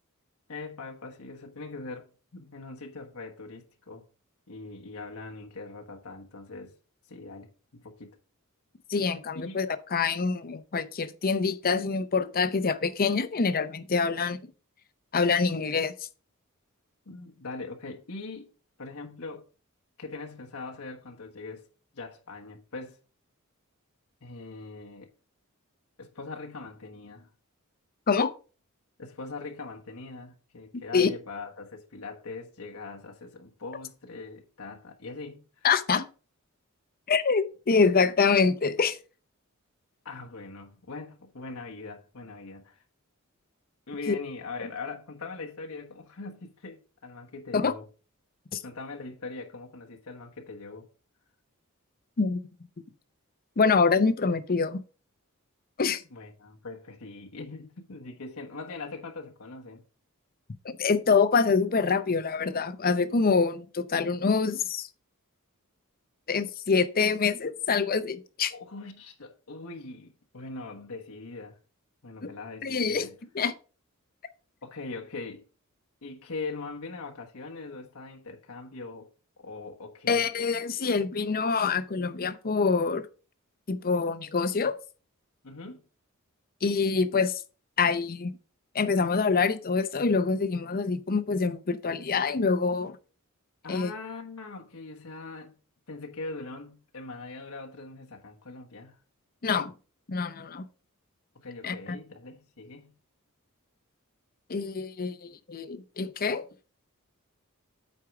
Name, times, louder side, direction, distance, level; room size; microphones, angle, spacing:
voice 1, 0.5-4.0 4.5-6.7 7.1-8.2 9.3-9.7 17.1-18.5 18.8-19.4 20.0-21.7 21.9-23.0 24.2-25.1 26.0-27.3 29.0-35.7 40.0-42.8 43.9-47.9 48.6-50.9 56.1-59.8 68.5-71.6 72.0-73.1 74.6-75.4 76.0-79.1 79.4-80.2 85.4-85.8 93.6-95.6 95.9-99.0 101.3-102.9, left 3 dB, 85° left, 1.3 m, -41 dB
voice 2, 8.9-14.4 15.1-15.9 28.1-28.3 30.9-31.1 35.6-36.0 37.1-39.0 44.1-44.2 47.5-47.7 48.5-48.6 52.2-52.4 53.6-54.8 55.8-56.0 60.6-64.9 66.3-68.5 72.2-72.3 72.6-73.1 73.3-73.5 80.1-83.1 83.7-84.8 86.6-87.4 87.8-88.3 88.7-93.0 93.7-93.9 99.4-99.7 100.1-100.6 101.6-101.7 104.5-106.4, left 5 dB, 45° left, 0.7 m, -25 dB
8.5 x 4.5 x 4.7 m
head